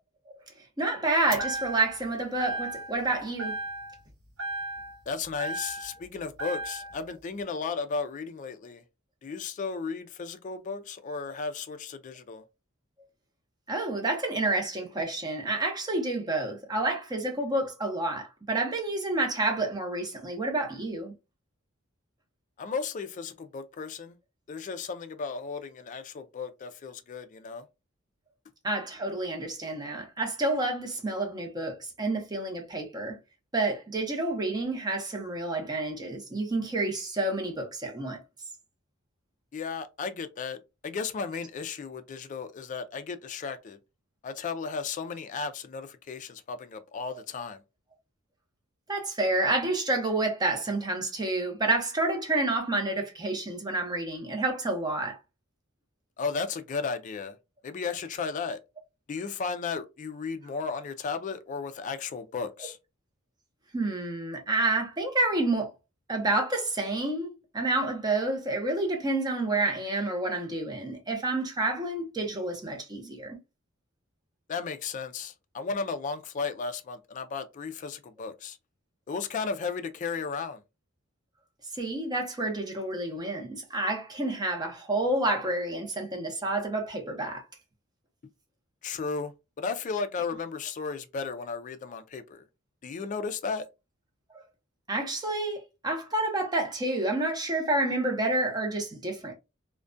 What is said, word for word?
Not bad. Just relaxing with a book. What's what about you? That's nice. Speaking of books, I've been thinking a lot about reading lately. Do you still read physical books or have switched to digital? Oh, that's an interesting question. I actually do both. I like physical books a lot, but I've been using my tablet more recently. What about you? I'm mostly a physical book person. There's just something about holding an actual book that feels good, you know? I totally understand that. I still love the smell of new books and the feeling of paper, but digital reading has some real advantages. You can carry so many books at once. Yeah, I get that. I guess my main issue with digital is that I get distracted. My tablet has so many apps and notifications popping up all the time. That's fair. I do struggle with that sometimes too, but I've started turning off my notifications when I'm reading. It helps a lot. Oh, that's a good idea. Maybe I should try that. Do you find that you read more on your tablet or with actual books? Hmm, I think I read more about the same amount with both. It really depends on where I am or what I'm doing. If I'm traveling, digital is much easier. That makes sense. I went on a long flight last month and I bought three physical books. It was kind of heavy to carry around. See, that's where digital really wins. I can have a whole library in something the size of a paperback. True, but I feel like I remember stories better when I read them on paper. Do you notice that? Actually, I've thought about that too. I'm not sure if I remember better or just different.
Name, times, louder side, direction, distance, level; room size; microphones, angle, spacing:
voice 1, 0.8-3.6 13.7-21.1 28.6-33.2 33.5-38.2 48.9-55.2 63.7-65.7 66.1-73.4 81.7-87.4 94.3-94.4 94.9-99.3, right 2 dB, 20° right, 0.6 m, -29 dB
sound 1, 1.3-2.1 2.4-3.1 3.4-4.1 4.4-6.0 6.4-7.0, right 2 dB, 70° right, 0.9 m, -35 dB
voice 2, 5.1-8.8 9.2-12.4 22.6-24.2 24.5-27.7 39.5-40.6 40.8-43.8 44.2-47.6 56.2-57.4 57.6-58.6 59.1-62.8 74.5-78.6 79.1-80.6 88.8-92.4 92.8-93.6, left 5 dB, 35° left, 0.3 m, -34 dB
2.3 x 2.1 x 2.5 m
head